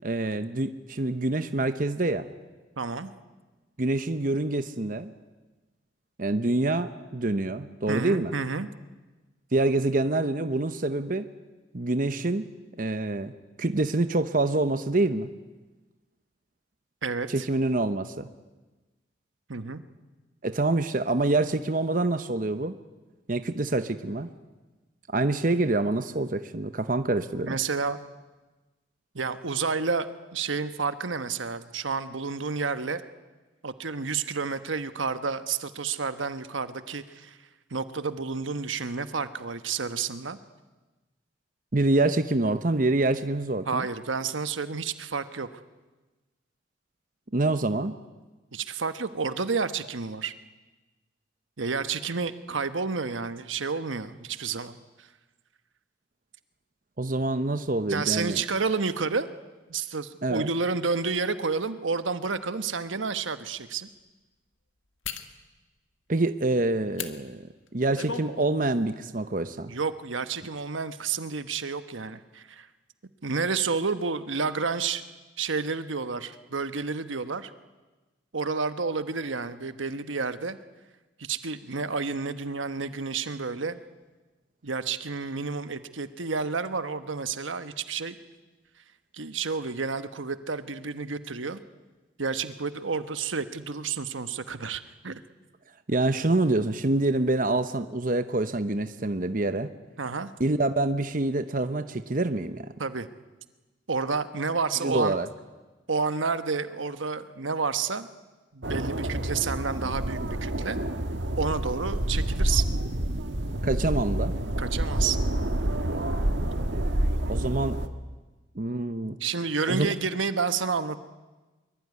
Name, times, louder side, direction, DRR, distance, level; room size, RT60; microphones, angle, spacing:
voice 1, 0.0-2.3 3.8-5.1 6.2-8.3 9.5-11.3 11.7-12.5 12.8-13.3 13.6-15.3 17.3-18.3 20.4-22.8 23.3-24.3 25.1-27.6 41.7-43.9 47.3-47.9 57.0-58.4 60.2-60.5 66.1-69.7 95.9-99.7 100.4-102.7 104.8-105.3 113.6-114.3 117.3-117.8 118.5-119.2 119.7-119.9, right 2 dB, 45° right, 10 dB, 0.9 m, -26 dB
voice 2, 2.8-3.1 7.9-8.7 17.0-17.5 19.5-19.8 27.4-28.0 29.1-33.0 33.6-37.4 37.7-40.4 43.7-45.5 48.5-50.3 51.6-55.1 57.9-59.3 59.7-63.9 69.7-72.7 73.2-75.0 75.4-77.5 78.3-80.6 81.2-83.8 84.6-88.1 89.1-91.6 92.2-95.2 100.0-100.3 102.8-103.1 103.9-105.2 105.9-108.1 108.5-110.8 111.4-112.7 114.6-115.3 119.2-121.0, right 4 dB, 85° right, 11 dB, 1.2 m, -30 dB
sound 1, 62.2-62.3 62.9-63.1 65.0-65.3 66.9-67.1 67.7-68.3 68.7-68.8, left 6 dB, 85° left, 1.8 m, -35 dB
sound 2, 108.6-117.9, right 1 dB, 70° right, 1.6 m, -28 dB
23.0 x 23.0 x 9.6 m, 1.2 s
head